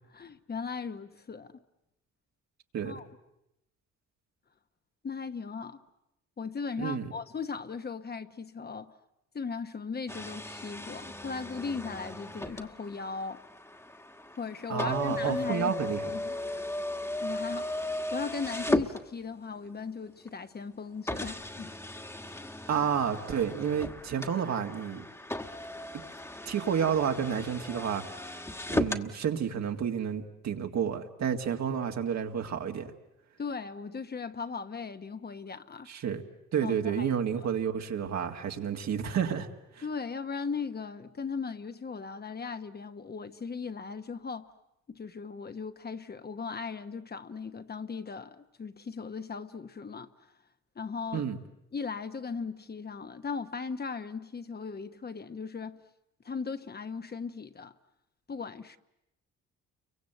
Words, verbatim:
原来如此，是，那还挺好。我基本上，我嗯，从小的时候开始踢球，基本上什么位置都踢过，后来固定下来就基本是后腰，或者是我要跟哦哦，后男孩一起腰很厉害。踢，其实还好。我要跟男生一起踢的话，我一般就去打前锋去了。啊，对，因为前锋的话，你踢后腰的话，跟男生踢的话，嗯，身体可能不一定能顶得过，但是前锋的话相对来说会好一点。对，我就是跑跑位，灵活一点儿，是，对跑步对对，运用灵还行。活的优势的话，还是能踢的。对，要不然那个跟他们，尤其是我来澳大利亚这边，我我其实一来了之后，就是我就开始，我跟我爱人就找那个当地的就是踢球的小组织嘛，然后嗯，一来就跟他们踢上了。但我发现这儿人踢球有一特点，就是他们都挺爱用身体的，不管是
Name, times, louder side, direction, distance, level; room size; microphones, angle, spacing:
voice 1, 0.1-1.6 2.8-3.1 5.0-5.8 6.4-8.9 9.3-13.4 14.4-15.7 16.0-16.4 17.2-21.8 33.4-35.9 36.6-37.1 37.4-37.6 39.8-44.5 44.9-50.1 50.8-51.3 51.7-55.8 56.2-57.7 58.3-58.8, left 5 dB, 35° left, 1.1 m, -38 dB
sound 1, 10.1-19.6 20.3-20.4 21.1-29.1, left 1 dB, 10° left, 1.4 m, -36 dB
voice 2, 14.7-16.1 22.7-25.1 26.5-28.4 28.7-32.9 35.9-36.2 36.5-39.5 39.8-39.9 51.1-51.4, right 7 dB, 65° right, 2.1 m, -30 dB
29.5 x 23.5 x 8.0 m
cardioid pair, 90°, 30 cm